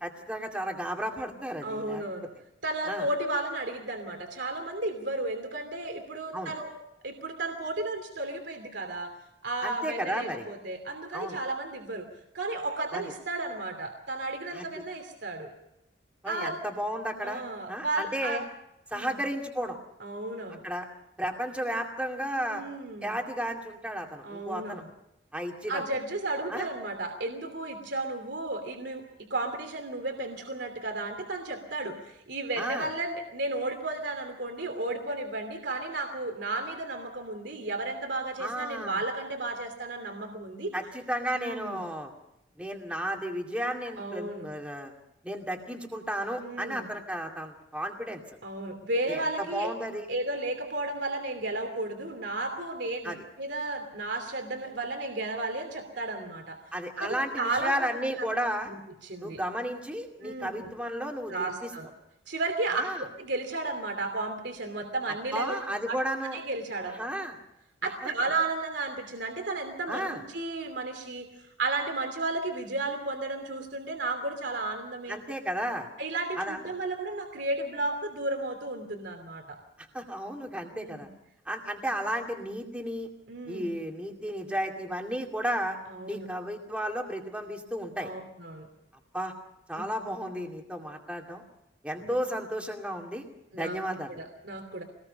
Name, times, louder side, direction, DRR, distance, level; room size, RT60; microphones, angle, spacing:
voice 1, 0.0-2.0 2.9-3.1 6.3-6.5 9.6-10.5 11.1-11.4 12.9-13.1 14.5-14.8 16.2-17.4 17.7-18.4 18.9-19.8 20.6-20.9 21.2-22.6 23.0-24.8 25.3-25.8 26.5-26.7 32.6-32.9 38.4-39.0 40.7-42.1 42.6-44.9 45.2-48.4 49.1-50.1 53.0-53.2 56.7-58.7 59.2-61.7 62.7-63.1 65.3-66.4 66.8-67.3 67.8-68.1 69.9-70.2 75.1-75.9 76.4-76.6 79.9-81.1 81.5-83.1 83.5-85.8 86.0-88.1 89.1-89.3 89.7-91.4 91.8-93.3 93.6-94.1, equal, 5° right, 1 dB, 2.4 m, -33 dB
voice 2, 1.6-2.3 2.6-6.7 7.0-9.1 9.4-12.0 12.3-15.5 16.2-16.6 17.2-18.4 18.9-19.2 20.0-20.6 22.5-23.2 24.2-24.9 25.7-29.0 29.3-40.7 41.3-41.8 44.0-44.5 46.4-46.9 48.4-49.7 50.1-53.1 53.4-56.6 57.0-57.7 58.6-58.7 59.0-59.4 60.2-60.7 61.3-61.9 62.3-65.6 65.8-66.0 66.3-67.1 67.8-71.3 71.6-75.2 76.0-79.6 80.7-81.1 83.3-83.8 85.9-86.3 88.0-88.7 89.8-89.9 92.0-92.2 93.5-93.8 94.1-94.8, right 2 dB, 70° right, 4 dB, 2.8 m, -33 dB
25.0 x 19.5 x 5.5 m, 0.84 s
head